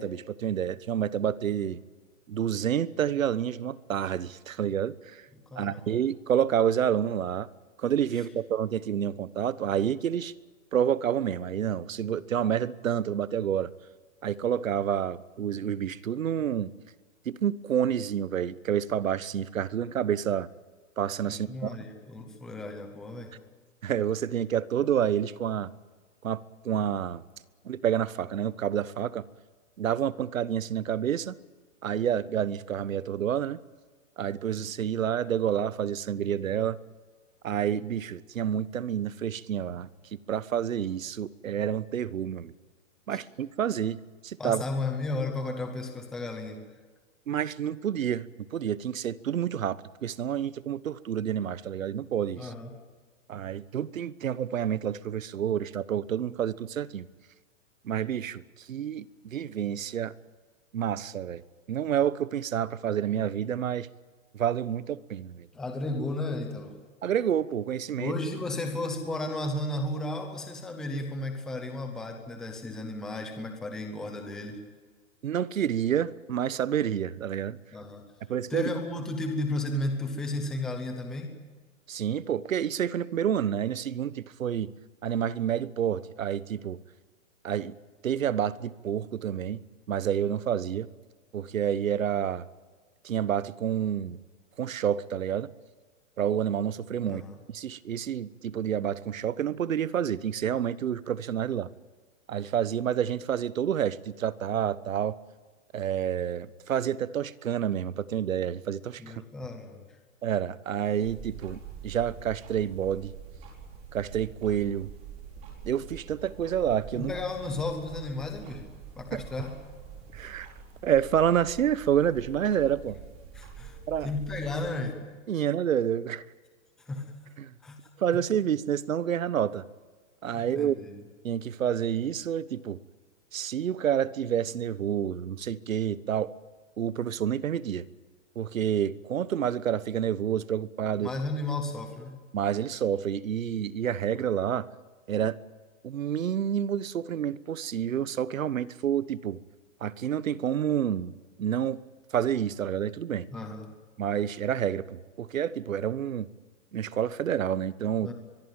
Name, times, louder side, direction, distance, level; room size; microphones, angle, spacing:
voice 1, 0.0-1.8 2.3-5.2 5.6-7.5 7.8-10.3 10.7-13.7 14.2-16.7 17.2-20.5 21.0-21.7 23.8-25.7 26.2-26.4 26.6-27.2 27.6-29.2 29.8-31.3 31.8-33.6 34.2-36.8 37.4-39.9 40.3-42.5 43.1-44.6 47.3-52.5 53.3-57.1 57.8-60.1 60.7-61.4 61.7-63.9 64.3-65.5 67.0-68.1 75.2-77.6 78.3-78.7 81.9-84.7 85.0-86.8 87.4-87.7 88.0-89.6 89.9-90.9 91.3-92.4 93.0-94.2 94.6-95.5 96.2-97.2 97.5-101.7 102.3-105.2 105.7-109.2 110.2-113.1 113.9-114.9 115.6-117.1 119.1-119.2 120.1-120.5 120.8-123.0 123.9-124.1 125.3-126.2 127.4-127.5 128.0-129.6 130.2-130.8 131.2-132.8 133.3-136.3 136.8-137.9 138.3-141.1 142.3-144.7 145.1-145.4 145.8-149.4 149.8-151.1 151.4-151.8 152.1-153.3 154.0-156.3 156.7-158.1, right 9 dB, 80° right, 1.2 m, -29 dB
voice 2, 5.5-5.8 21.3-23.3 43.1-43.2 44.4-46.6 52.4-52.7 65.5-66.7 68.0-74.6 77.7-78.0 78.5-81.3 97.0-97.4 109.0-109.8 116.9-118.7 119.0-119.6 123.3-123.8 124.0-125.1 126.9-127.1 127.6-127.8 130.3-130.9 141.0-142.2 153.3-153.7 158.0-158.1, left 2 dB, ahead, 0.7 m, -34 dB
sound 1, 111.0-124.8, right 7 dB, 15° right, 4.4 m, -45 dB
23.0 x 22.5 x 9.0 m
hypercardioid pair, 175°, 40 cm